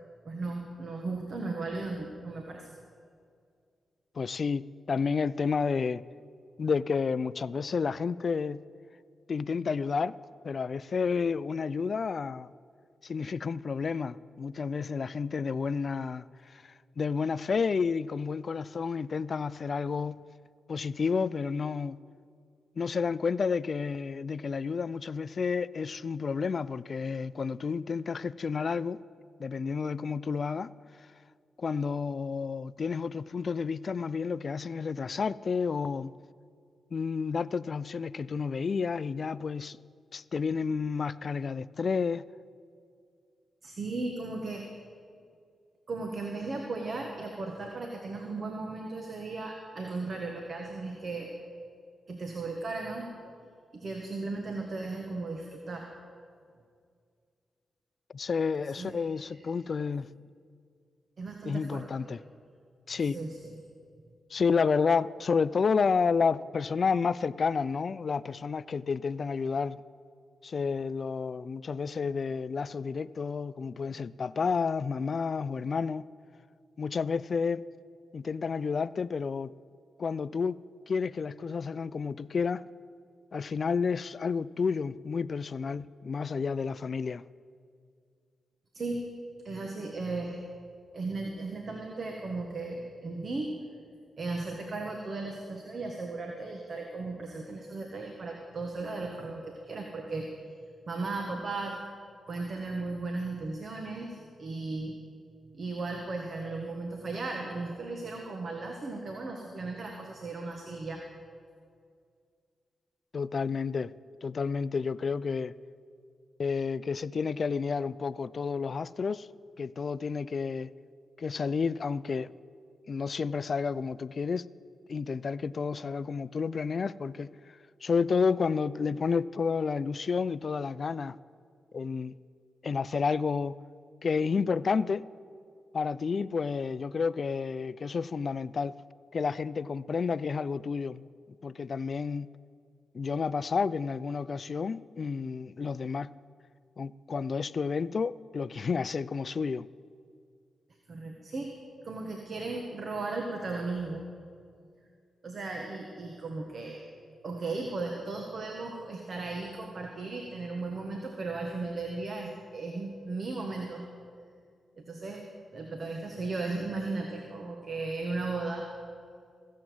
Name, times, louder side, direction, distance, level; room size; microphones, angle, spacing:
voice 1, 0.2-2.7 43.6-44.7 45.9-51.3 52.1-53.1 53.7-55.9 58.8-59.3 61.2-62.2 63.0-63.5 88.7-89.0 89.4-90.5 90.9-93.5 94.2-100.3 100.9-101.8 102.3-105.0 105.5-111.0 150.9-151.5 151.8-154.0 155.2-156.8 157.2-163.9 164.8-165.2 165.5-168.7, right 3 dB, 55° right, 1.3 m, -36 dB
voice 2, 4.2-6.0 6.6-8.6 9.3-10.1 10.4-12.5 13.0-20.2 20.7-22.0 22.8-29.0 29.4-30.7 31.6-36.1 36.9-39.8 40.1-42.2 58.1-60.1 61.4-62.2 62.9-63.2 64.3-69.8 70.4-76.1 76.8-77.6 78.1-79.5 80.0-80.6 80.9-82.6 83.3-87.2 113.1-113.9 114.2-115.5 116.4-119.3 119.6-120.7 121.2-122.3 122.9-124.5 124.9-131.2 131.7-132.1 132.6-133.6 134.0-135.1 135.7-138.8 139.1-141.0 141.4-142.3 142.9-146.1 146.8-149.7, left 5 dB, 55° left, 0.3 m, -30 dB
15.5 x 7.4 x 7.8 m
supercardioid pair, 45°, 0 cm